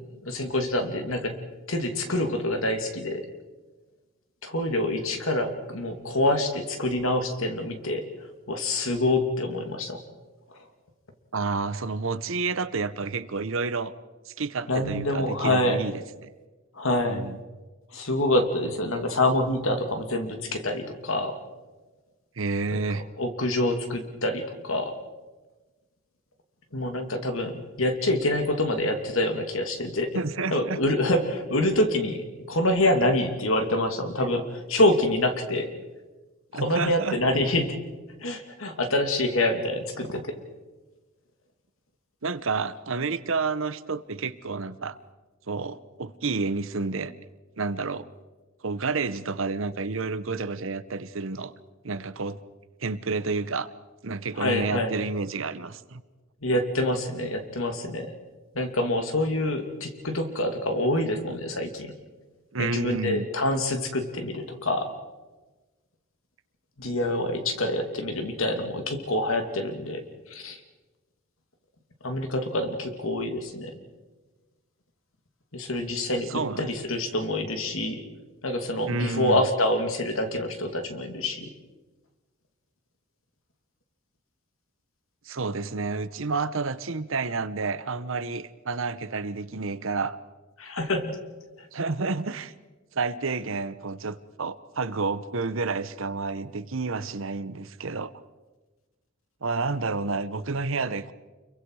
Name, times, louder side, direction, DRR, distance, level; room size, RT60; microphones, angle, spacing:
voice 1, 0.2-1.3 1.7-3.2 4.4-8.0 8.5-10.0 14.7-15.8 16.8-17.3 17.9-21.3 22.7-24.9 26.7-30.1 30.5-32.2 32.5-35.7 36.6-37.8 38.2-40.4 54.4-54.9 56.4-58.1 58.5-61.9 62.6-64.9 66.8-70.0 70.3-70.6 72.0-73.7 75.5-78.0 78.4-81.5 90.6-91.2, left 1 dB, 65° left, 6 dB, 2.7 m, -26 dB
voice 2, 11.3-13.9 14.3-16.3 17.1-17.4 22.4-23.0 30.1-30.8 36.5-37.2 38.8-38.9 42.2-45.0 45.5-47.1 47.6-48.1 48.6-51.5 51.8-52.4 52.8-53.7 54.0-56.0 62.5-63.3 76.3-76.7 78.9-79.4 85.3-90.2 91.7-92.5 92.9-98.1 99.4-101.1, right 4 dB, 60° right, 14 dB, 0.9 m, -30 dB
29.0 x 23.0 x 4.9 m, 1.2 s
head